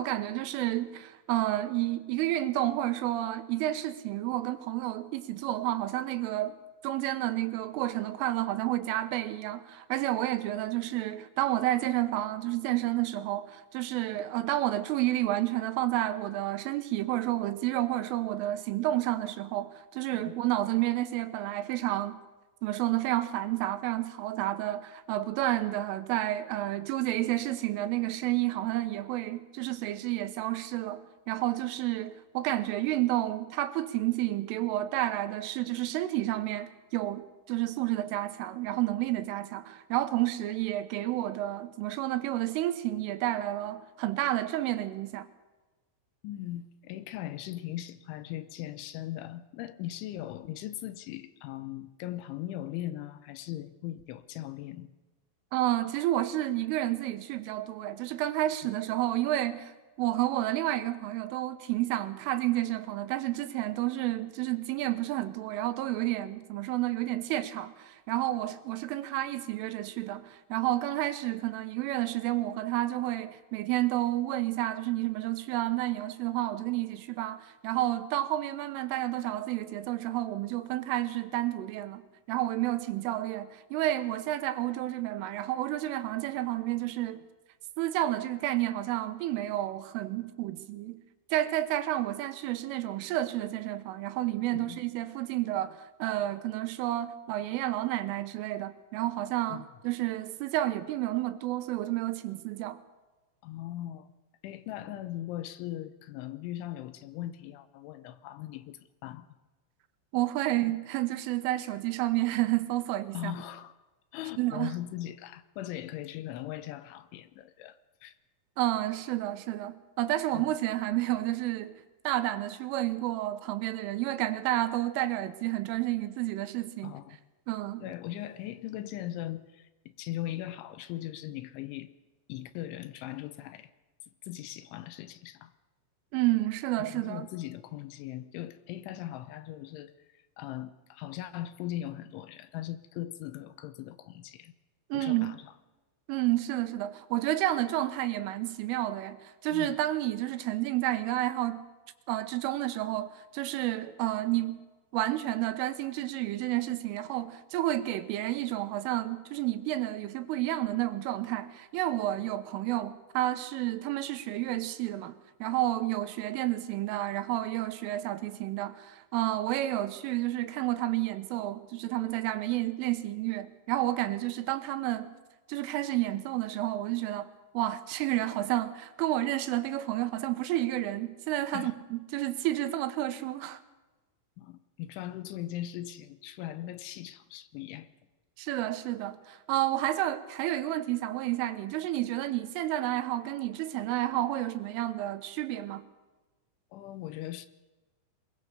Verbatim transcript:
我感觉就是，呃，一一个运动或者说一件事情，如果跟朋友一起做的话，好像那个中间的那个过程的快乐好像会加倍一样。而且我也觉得，就是当我在健身房就是健身的时候，就是呃，当我的注意力完全的放在我的身体或者说我的肌肉或者说我的行动上的时候，就是我脑子里面那些本来非常。怎么说呢？非常繁杂、非常嘈杂的，呃，不断的在呃纠结一些事情的那个声音，好像也会就是随之也消失了。然后就是我感觉运动它不仅仅给我带来的是就是身体上面有就是素质的加强，然后能力的加强，然后同时也给我的怎么说呢？给我的心情也带来了很大的正面的影响。嗯，诶，看来也是挺喜欢去健身的。那你是有你是自己嗯跟朋友练呢，还是会有教练？嗯，其实我是一个人自己去比较多，诶，就是刚开始的时候，因为我和我的另外一个朋友都挺想踏进健身房的，但是之前都是就是经验不是很多，然后都有一点怎么说呢，有一点怯场。然后我是我是跟他一起约着去的，然后刚开始可能一个月的时间，我和他就会每天都问一下，就是你什么时候去啊？那你要去的话，我就跟你一起去吧。然后到后面慢慢大家都找到自己的节奏之后，我们就分开，就是单独练了。然后我也没有请教练，因为我现在在欧洲这边嘛，然后欧洲这边好像健身房里面就是私教的这个概念好像并没有很普及。再再加上我现在去的是那种社区的健身房，然后里面都是一些附近的呃，可能说老爷爷老奶奶之类的，然后好像就是私教也并没有那么多，所以我就没有请私教。哦，诶，那那如果是可能遇上有一些问题要问的话，那你会怎么办呢？我会就是在手机上面搜索一下，哦，是的。都是自己来，或者也可以去可能问一下旁边的人。嗯，是的，是的，呃，但是我目前还没有就是大胆的去问过旁边的人，因为感觉大家都戴着耳机，很专心于自己的事情。哦，嗯，对，我觉得，诶，这个健身其中一个好处就是你可以一个人专注在自自己喜欢的事情上，嗯，是的，是就有的，自己的空间。就诶，大家好像就是，嗯、好像附近有很多人，但是各自都有各自的空间，不受打嗯。扰。嗯，是的，是的，我觉得这样的状态也蛮奇妙的诶，就是当你就是沉浸在一个爱好呃之中的时候，就是呃你完全的专心致志于这件事情，然后就会给别人一种好像就是你变得有些不一样的那种状态。因为我有朋友，他是他们是学乐器的嘛，然后有学电子琴的，然后也有学小提琴的，嗯，我也有去就是看过他们演奏，就是他们在家里面练练习音乐，然后我感觉就是当他们就是开始演奏的时候，我就觉得哇，这个人好像跟我认识的那个朋友好像不是一个人，现在他怎么就是气质这么特殊？你专注做一件事情，出来那个气场是不一样的。是的，是的，呃，我还想还有一个问题想问一下你，就是你觉得你现在的爱好跟你之前的爱好会有什么样的区别吗？哦，我觉得是。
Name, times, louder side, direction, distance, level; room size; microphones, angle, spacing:
voice 1, 0.0-6.6 6.8-22.2 22.6-45.3 55.5-59.7 60.0-87.2 87.8-91.0 91.3-102.8 110.1-113.3 114.4-114.8 118.6-126.9 127.5-127.9 136.1-137.3 144.9-145.4 146.1-151.6 152.1-154.6 154.9-175.1 175.5-177.3 177.6-183.6 188.4-195.9, right 15 dB, 80° right, 3.6 m, -30 dB
voice 2, 46.2-54.9 94.5-94.8 99.5-99.7 103.4-104.1 104.4-109.3 113.1-113.7 114.1-118.2 120.3-120.5 126.8-127.2 127.8-129.7 130.0-131.9 132.3-133.7 134.2-135.5 136.9-144.5 144.9-145.4 149.5-149.7 181.5-181.7 184.4-187.9 196.7-197.5, left 13 dB, 80° left, 3.1 m, -39 dB
24.0 x 21.5 x 6.7 m
omnidirectional pair, 5.8 m